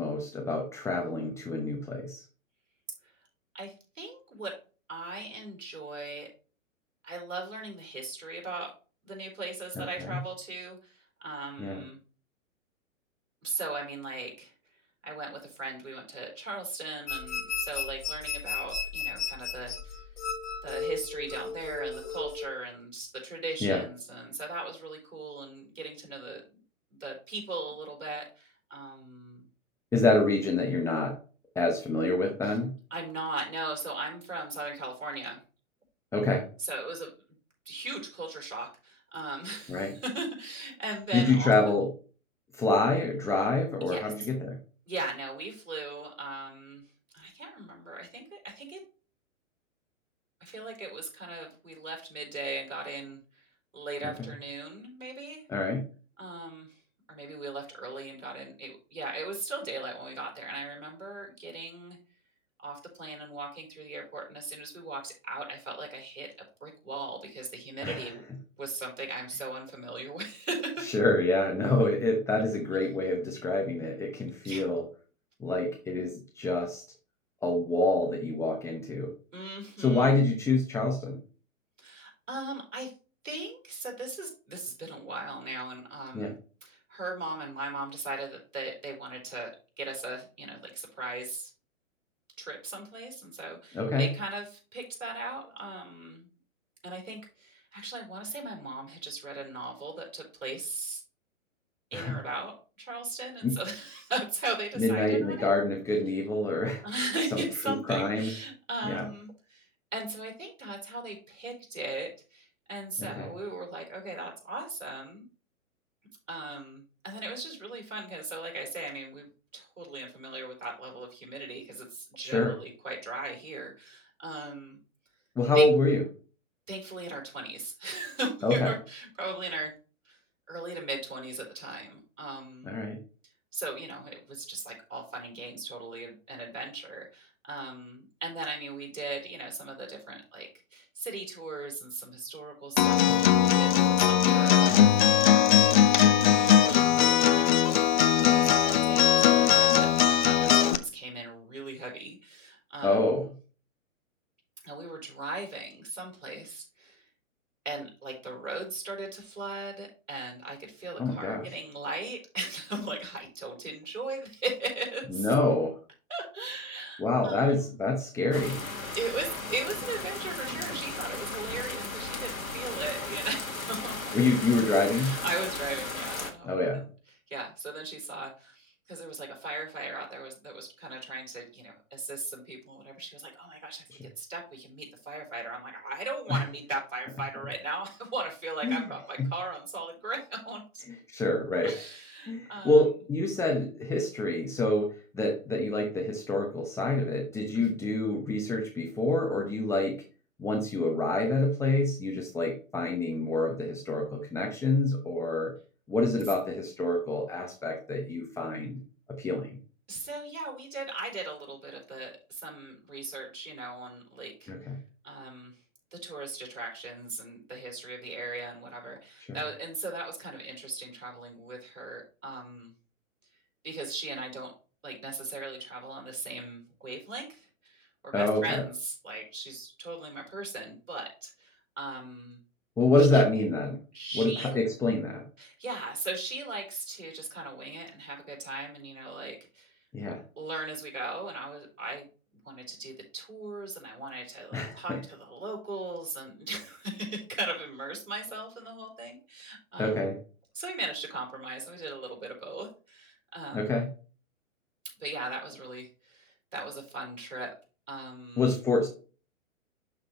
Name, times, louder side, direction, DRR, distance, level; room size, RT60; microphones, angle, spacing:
voice 1, 0.0-2.2 9.8-10.2 11.6-11.8 23.6-23.8 29.9-31.2 31.5-32.7 36.1-36.5 39.7-39.9 41.1-41.9 42.5-44.6 55.5-55.8 67.8-68.0 70.9-74.8 75.4-76.8 77.4-79.1 79.8-81.2 86.1-86.3 93.7-94.1 101.9-102.2 103.4-103.5 104.8-106.8 107.3-108.3 108.8-109.0 113.0-113.3 122.2-122.5 125.4-126.0 128.4-128.7 132.6-133.0 143.1-143.2 152.8-153.2 161.0-161.5 165.1-165.7 167.0-168.6 174.1-175.2 176.5-176.8 186.3-186.4 188.6-188.8 189.2-189.3 191.1-191.7 192.3-200.0 200.4-205.5 205.9-208.8 209.1-209.6 214.5-214.7 228.1-228.6 232.8-233.8 234.1-235.2 239.9-240.2 244.5-245.0 249.8-250.1 253.5-253.9 258.4-258.9, left 2 dB, 5° left, 0 dB, 0.9 m, -27 dB
voice 2, 3.5-4.6 4.9-6.3 7.0-8.7 9.0-12.0 13.4-14.5 15.0-20.0 20.6-26.4 27.0-29.5 32.4-32.6 32.9-35.4 36.6-37.1 37.7-41.5 43.4-43.5 43.8-44.1 44.9-46.8 47.1-48.8 50.4-53.2 53.7-55.4 56.2-56.8 57.1-62.0 62.6-66.3 66.6-68.2 68.6-70.8 74.4-74.6 79.3-80.2 81.8-82.9 83.2-86.4 86.6-89.5 89.8-91.5 92.4-96.3 96.8-101.0 101.9-105.5 106.8-115.2 116.3-119.3 119.5-124.8 125.5-125.7 126.7-129.7 130.0-130.2 130.5-132.7 133.5-145.8 146.4-147.6 148.2-153.3 154.6-157.0 157.6-165.3 166.1-167.7 168.9-174.1 174.9-176.9 177.3-190.8 191.6-192.8 197.5-197.7 209.9-214.5 215.0-215.5 215.9-222.7 223.6-224.5 224.8-232.4 233.0-233.2 233.9-234.7 235.4-239.8 240.4-242.1 242.4-250.1 250.5-253.9 255.0-257.5 257.9-258.6, right 2 dB, 65° right, 1 dB, 4.3 m, -38 dB
sound 1, 17.1-22.5, left 6 dB, 60° left, 1.9 m, -35 dB
Acoustic guitar, 142.8-150.8, left 10 dB, 35° left, 0.5 m, -21 dB
sound 2, 168.3-176.3, left 3 dB, 90° left, 2.1 m, -36 dB
11.5 x 3.9 x 3.2 m, 0.34 s
figure-of-eight pair, 120°, 41 cm